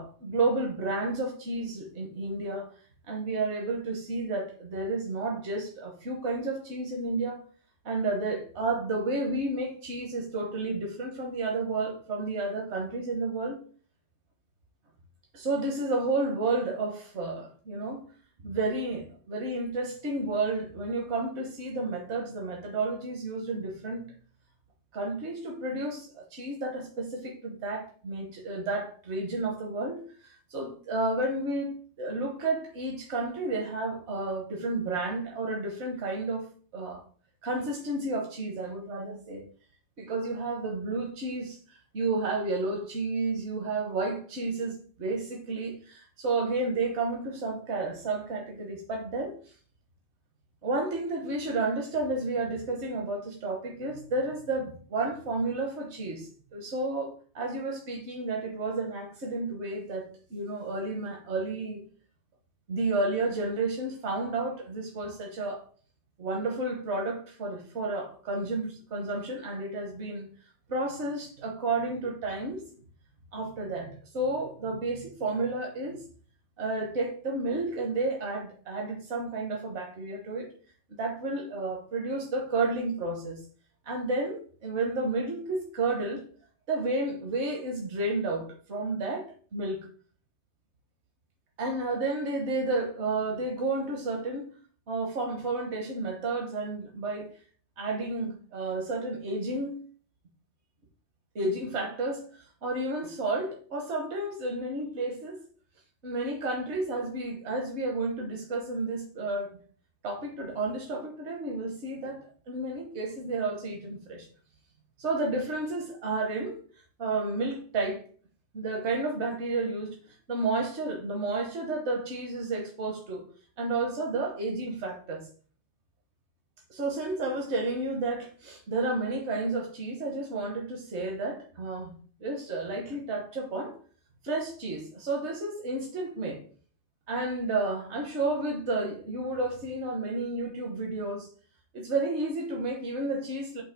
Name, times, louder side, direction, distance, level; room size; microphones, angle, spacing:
voice 1, 0.0-2.7 3.1-7.4 7.8-13.6 15.3-18.0 18.4-24.0 24.9-36.5 36.7-37.0 37.4-39.5 40.0-49.4 50.6-61.8 62.7-65.6 66.2-70.3 70.7-72.7 73.3-76.0 76.6-80.5 81.0-83.4 83.8-86.2 86.7-89.3 89.5-89.8 91.6-94.5 94.9-97.3 97.8-99.8 101.3-105.4 106.0-109.5 110.0-114.3 115.0-116.6 117.0-118.0 118.5-123.3 123.6-125.3 126.7-133.7 134.2-136.4 137.1-141.3 141.7-143.6, right 2 dB, 75° right, 1.4 m, -31 dB
7.9 x 2.8 x 5.9 m
omnidirectional pair, 1.2 m